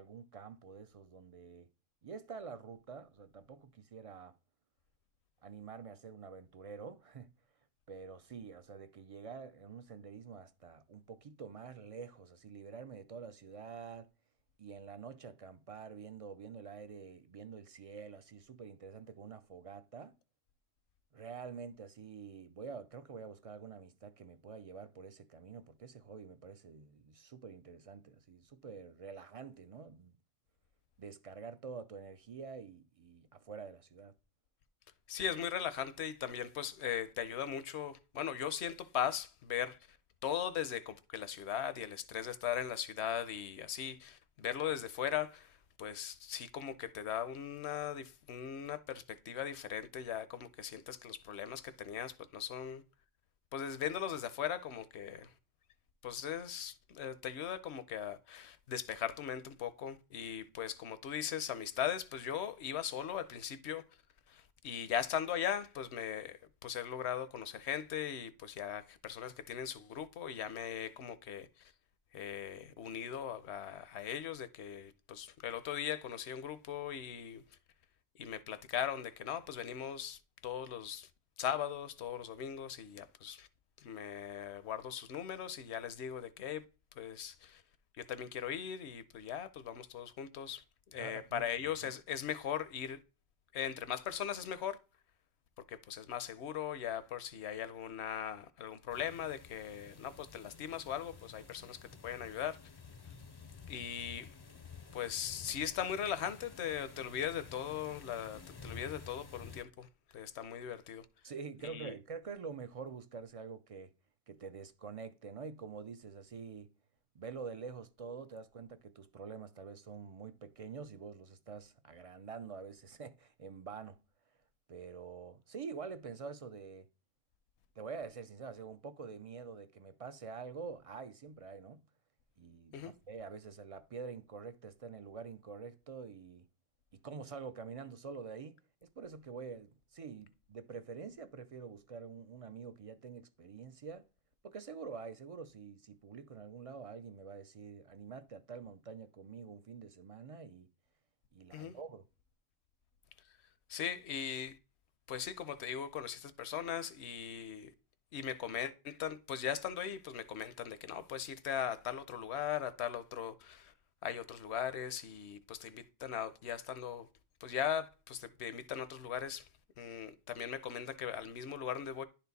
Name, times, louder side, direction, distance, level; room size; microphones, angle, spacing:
voice 1, 0.0-1.7 2.0-4.3 5.4-7.3 7.9-14.1 14.6-20.1 21.1-30.1 31.0-34.1 91.0-91.4 91.8-91.9 111.2-113.9 114.3-116.7 117.1-124.0 124.7-126.9 127.8-131.8 132.4-136.5 136.9-144.1 144.4-150.7 151.3-152.0, right 5 dB, 55° right, 0.4 m, -47 dB
voice 2, 35.1-39.8 40.2-52.8 53.5-55.3 56.0-63.8 64.3-71.7 72.1-77.4 78.2-81.1 81.4-83.5 83.8-86.6 87.0-87.6 88.0-90.6 90.9-93.0 93.5-94.8 95.7-102.6 103.7-104.3 104.9-111.1 111.6-111.9 132.7-132.9 151.5-151.7 153.7-154.6 155.1-157.7 158.1-163.7 164.0-167.1 167.4-169.5 169.8-172.0, left 9 dB, 80° left, 1.0 m, -39 dB
sound 1, 98.9-109.6, left 5 dB, 35° left, 0.4 m, -53 dB
10.5 x 4.4 x 4.0 m
omnidirectional pair, 1.1 m